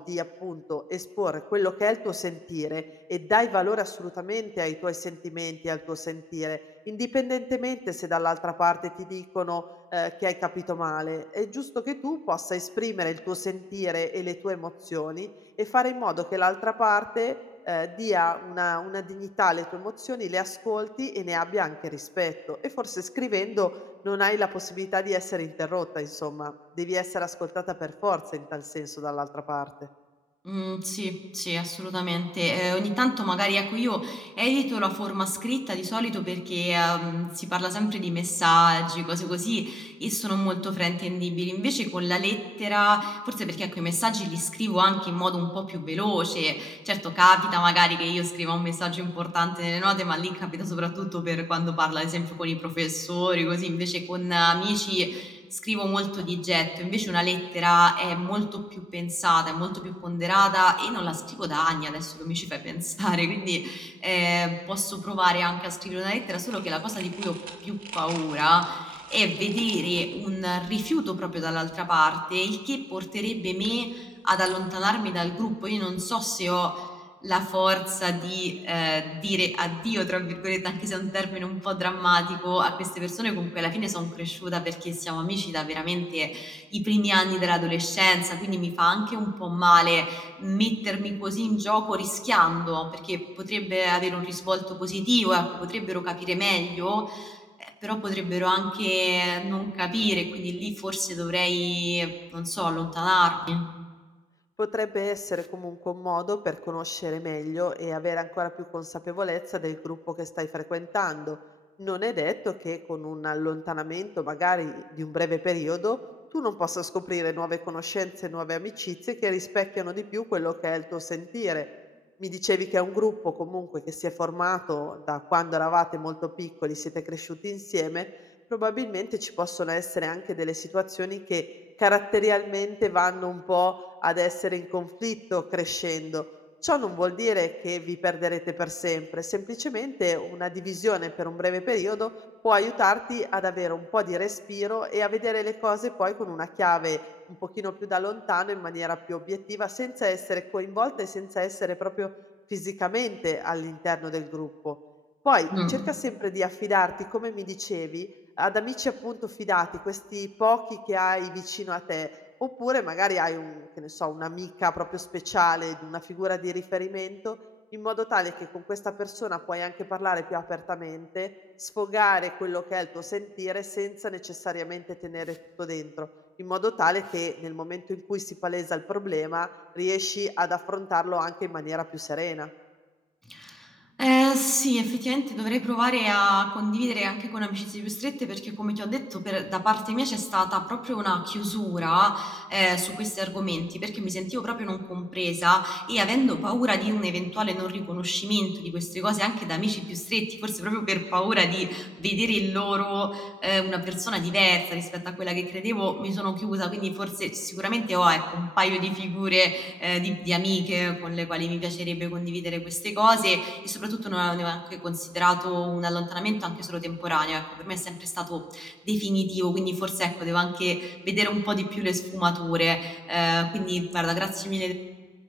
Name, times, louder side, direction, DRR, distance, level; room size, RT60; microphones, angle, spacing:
voice 1, 0.0-2.8 3.1-6.6 6.9-9.6 9.9-15.3 15.6-17.3 17.6-23.7 24.0-29.7 69.4-69.6 104.6-111.4 111.8-116.0 116.3-121.6 122.2-128.1 128.5-131.4 131.8-133.7 134.0-136.2 136.6-142.1 142.4-147.0 147.6-152.1 152.5-154.8 155.2-158.1 158.4-162.1 162.4-167.4 167.7-171.3 171.6-176.1 176.4-179.5 179.7-182.5, left 3 dB, 25° left, 13 dB, 1.0 m, -28 dB
voice 2, 30.4-58.6 58.9-67.4 67.6-76.9 77.2-103.7 155.5-155.8 183.3-183.7 184.0-224.7, left 1 dB, ahead, 2 dB, 2.9 m, -26 dB
sound 1, 66.1-71.4 71.7-72.0 73.6-74.8, right 5 dB, 70° right, 2.4 m, -42 dB
28.0 x 15.5 x 6.0 m, 1.4 s
cardioid pair, 85°, 15 cm